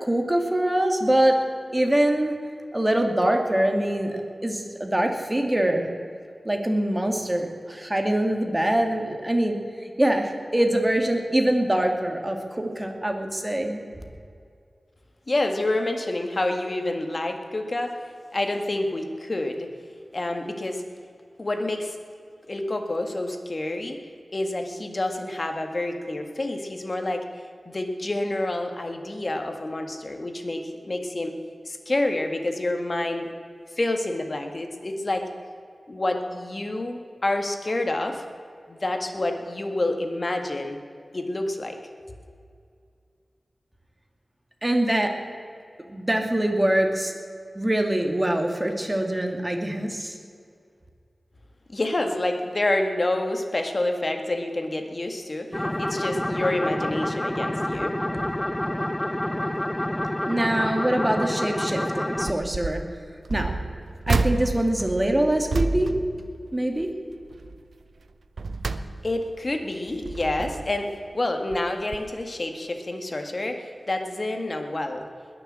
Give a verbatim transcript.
Kuka for us, but even a little darker. I mean, is a dark figure, like a monster hiding under the bed. I mean, yeah, it's a version even darker of Kuka, I would say. Yes, you were mentioning how you even liked Kuka. I don't think we could, um, because what makes El Coco so scary is that he doesn't have a very clear face. He's more like the general idea of a monster, which makes makes him scarier because your mind fills in the blank. It's it's like what you are scared of, that's what you will imagine it looks like. And that definitely works really well for children, I guess. Yes, like there are no special effects that you can get used to. It's just your imagination against you. Now, what about the shapeshifting sorcerer? Now, I think this one is a little less creepy, maybe? It could be, yes. And well, now getting to the shape shifting sorcerer, that's the Nahual.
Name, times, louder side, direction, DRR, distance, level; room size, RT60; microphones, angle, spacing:
voice 1, 0.0-1.4 1.7-2.3 2.7-5.9 6.4-13.8 44.6-45.1 45.9-47.1 47.5-50.1 60.3-62.8 63.3-63.6 64.1-65.9 66.5-66.9, right 1 dB, 20° right, 4 dB, 2.4 m, -24 dB
voice 2, 15.3-18.0 18.3-19.7 20.1-20.8 21.4-22.0 22.5-24.0 24.3-27.2 27.7-31.3 31.7-33.3 33.7-35.3 35.9-38.2 38.7-40.8 41.1-41.8 51.7-58.0 69.0-70.9 71.1-75.1, left 2 dB, 45° left, 5 dB, 1.9 m, -28 dB
sound 1, 55.5-62.3, left 1 dB, 15° left, 0.6 m, -28 dB
sound 2, 62.2-62.8 63.2-66.9 67.3-67.6 68.1-69.4 69.9-70.8 71.5-71.7 71.9-72.0, right 3 dB, 80° right, 0.6 m, -29 dB
20.5 x 7.0 x 7.6 m, 2.3 s
cardioid pair, 50°, 0 cm